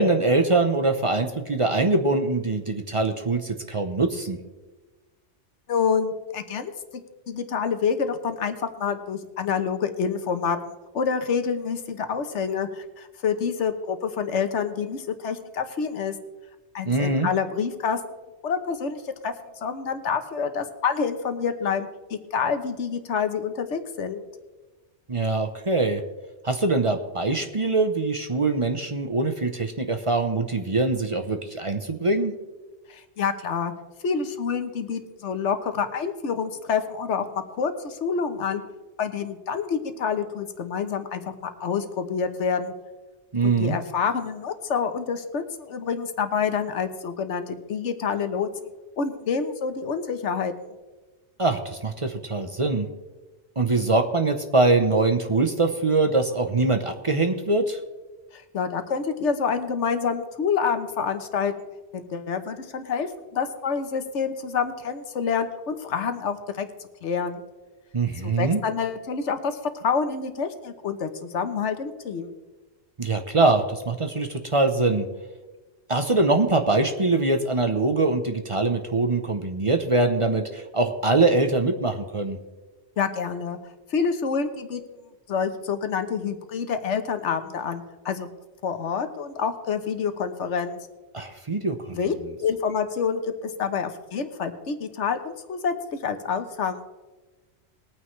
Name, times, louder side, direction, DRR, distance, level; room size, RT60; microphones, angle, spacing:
voice 1, 0.0-4.4 16.9-17.3 25.1-26.0 26.4-32.3 43.3-43.8 51.4-52.9 53.6-57.8 67.9-68.6 73.0-75.1 75.9-82.4 91.1-92.0, right 3 dB, 30° right, 6 dB, 0.8 m, -23 dB
voice 2, 5.7-6.7 7.3-16.1 16.7-18.0 18.4-19.3 19.6-24.2 32.9-33.7 34.0-38.6 39.0-42.7 43.4-48.7 49.0-50.5 58.3-61.5 61.9-66.7 67.0-67.4 68.2-72.3 83.0-83.6 83.9-84.8 85.3-88.3 88.6-90.8 91.9-92.1 92.4-95.7 96.0-96.8, left 6 dB, 85° left, 9 dB, 1.3 m, -27 dB
21.0 x 9.2 x 3.2 m, 1.2 s
omnidirectional pair, 1.2 m